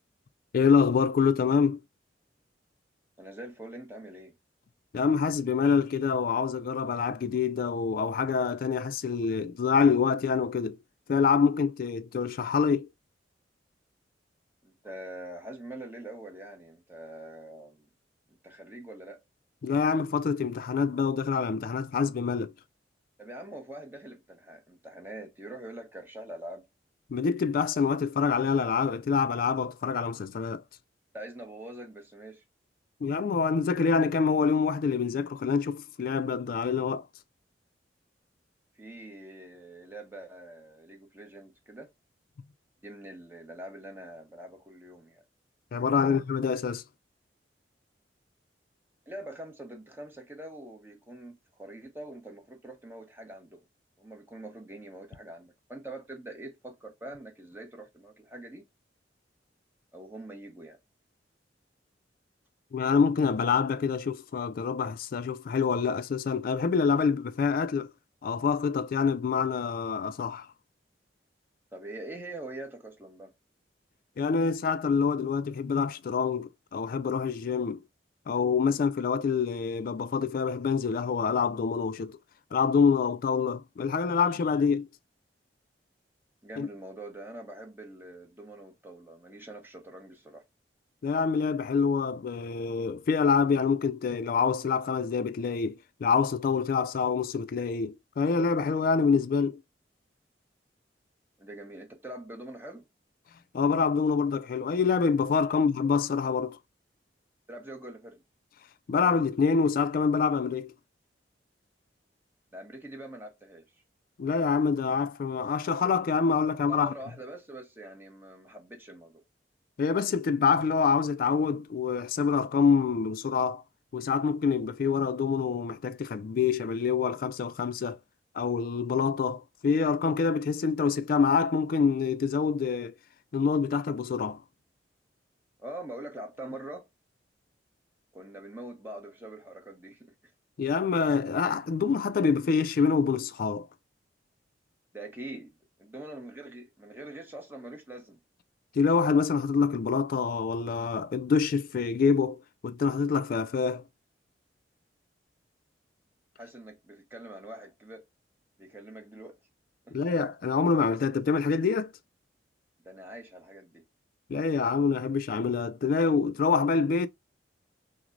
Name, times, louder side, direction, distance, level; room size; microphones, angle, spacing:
voice 1, 0.5-1.8 4.9-10.8 11.1-12.9 19.6-22.5 27.1-30.6 33.0-37.1 45.7-46.8 62.7-67.9 68.2-70.5 74.2-77.8 78.3-82.2 82.5-84.9 86.6-86.7 91.0-99.6 103.5-106.6 108.9-110.7 114.2-116.9 119.8-123.6 123.9-128.0 128.3-132.9 133.3-134.4 140.6-143.7 148.7-153.8 159.9-161.9 164.3-167.1, left 5 dB, 55° left, 0.3 m, -26 dB
voice 2, 3.2-4.4 14.6-17.8 18.3-19.2 23.2-26.7 31.1-32.4 38.8-41.9 42.8-45.2 45.9-46.2 49.1-53.6 54.0-58.6 59.9-60.8 71.7-73.3 86.4-90.4 101.4-102.9 105.5-105.6 107.5-108.2 112.5-113.6 116.7-119.2 135.6-136.9 138.1-140.1 144.9-145.5 145.8-148.2 156.4-158.0 158.6-159.4 159.8-160.0 162.8-163.8, right 1 dB, 10° right, 0.9 m, -44 dB
5.9 x 2.1 x 2.5 m
head